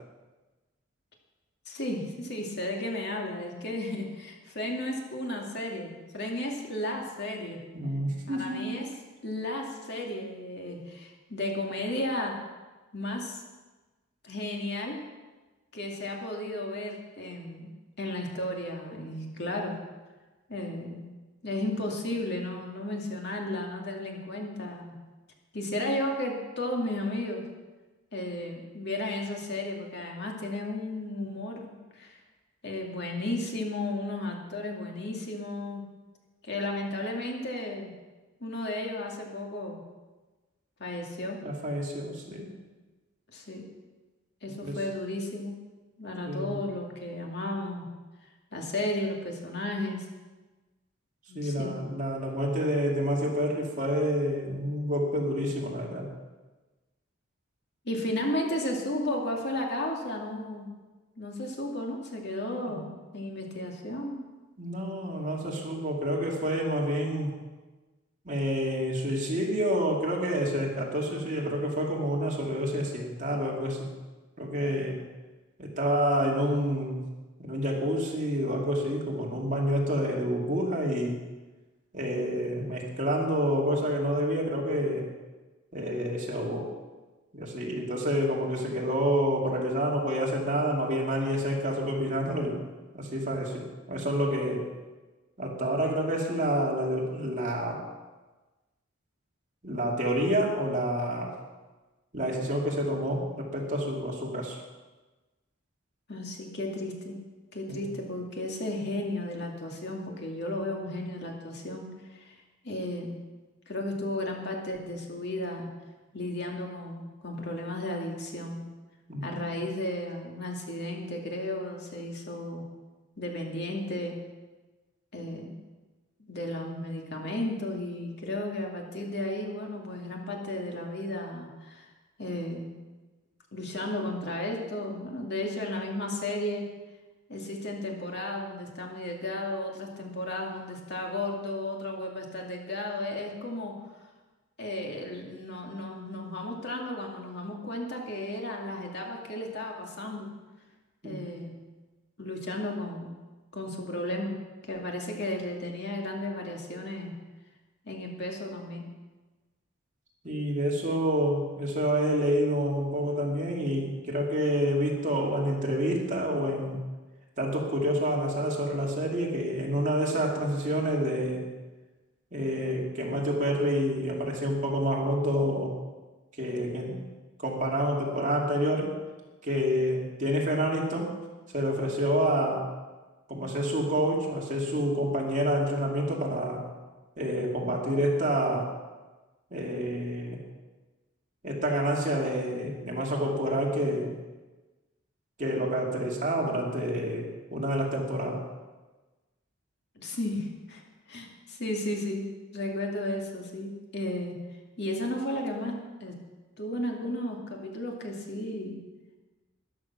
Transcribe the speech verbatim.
Sí, sí, sé de qué me habla. Es que Friends no es una serie, Friends es la serie. Para Mm. mí es la serie de, de comedia más genial que se ha podido ver en, en la historia. Y claro, eh, es imposible no, no mencionarla, no tenerla en cuenta. Quisiera yo que todos mis amigos eh, vieran esa serie porque además tiene un humor eh, buenísimo, unos actores buenísimos, que lamentablemente uno de ellos hace poco falleció. Ya falleció, sí. Sí, eso fue Es, durísimo para todos sí, los que amamos la serie, los personajes. sí, la, Sí, la, la muerte de, de Matthew Perry fue un golpe durísimo, la verdad. y finalmente se supo cuál fue la causa, no, no se supo, ¿no? Se quedó en investigación. No, no se supo, creo que fue más bien eh, suicidio, creo que se descartó suicidio, creo que fue como una sobredosis accidental o algo así. Creo que estaba en un, en un jacuzzi o algo así, como en un baño esto de, de burbuja y eh, mezclando cosas que no debía, creo que eh, se ahogó. Y así, entonces como que se quedó paralizado, no podía hacer nada, no había nadie cerca supervisándolo y así falleció. Eso es lo que hasta ahora creo que es la, la, la, la teoría o la, la decisión que se tomó respecto a su, a su caso. Así, qué triste, qué triste, porque ese genio de la actuación, porque yo lo veo un genio de la actuación, eh, creo que estuvo gran parte de su vida lidiando con, con problemas de adicción. A raíz de un accidente, creo, se hizo dependiente eh, de los medicamentos y creo que a partir de ahí, bueno, pues gran parte de la vida eh, luchando contra esto. Bueno, de hecho, en la misma serie existen temporadas donde está muy delgado, otras temporadas donde está gordo, otra vuelve a estar delgado. Es, es como eh, no- no- nos va mostrando cuando nos damos cuenta que eran las etapas que él estaba pasando, eh, luchando con, con su problema, que me parece que le tenía grandes variaciones en el peso también. Y de eso, eso he leído un poco también y creo que he visto en entrevistas o en datos curiosos al azar sobre la serie que en una de esas transiciones de eh, que Matthew Perry aparecía un poco más roto que en- comparado con temporadas anteriores, que Jennifer Aniston se le ofreció a como ser su coach, a ser su compañera de entrenamiento para eh, combatir esta eh, esta ganancia de, de masa corporal que, que lo caracterizaba durante una de las temporadas. Sí, sí, sí, sí, recuerdo eso, sí. Eh, y esa no fue la que más, eh, tuvo en algunos capítulos que sí.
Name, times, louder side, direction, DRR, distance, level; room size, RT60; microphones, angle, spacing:
voice 1, 1.7-7.6 8.3-8.9 9.2-12.3 12.9-13.4 14.2-15.0 15.7-17.7 18.0-19.8 20.5-21.1 21.4-24.9 25.5-27.4 28.1-32.2 32.6-35.8 36.4-37.9 38.4-39.8 40.8-41.4 43.3-43.6 44.4-45.5 46.0-47.9 48.5-50.1 51.3-51.8 57.8-60.7 61.2-62.9 63.1-64.2 106.1-107.1 107.5-112.3 112.6-113.1 113.7-115.7 116.1-118.6 119.2-122.6 123.2-124.2 125.1-125.5 126.2-131.9 132.2-132.7 133.5-136.6 137.3-143.7 144.6-150.3 151.0-151.6 152.2-153.2 153.5-154.3 154.6-157.1 157.9-158.9 200.0-200.8 201.1-202.2 202.5-204.3 204.8-205.7 206.0-206.1 206.6-208.8, left 1 dB, 55° left, 1 dB, 2.3 m, -34 dB
voice 2, 7.7-8.7 41.4-42.5 44.6-44.7 46.3-46.6 51.3-56.1 62.7-62.8 64.6-67.3 68.2-73.9 74.4-75.0 75.6-77.0 77.4-81.2 81.9-85.0 85.7-86.7 87.3-92.6 92.9-94.6 95.4-97.8 99.6-101.3 102.1-104.6 107.7-107.9 119.1-119.3 151.0-151.2 160.2-166.8 167.4-171.4 172.3-175.7 176.4-177.0 177.4-178.9 179.4-181.1 181.5-182.6 183.3-186.6 187.2-188.7 189.5-190.4 191.4-194.1 195.4-197.3 197.5-198.4, equal, 40° right, -1 dB, 2.7 m, -28 dB
13.5 x 11.5 x 6.0 m, 1.2 s
head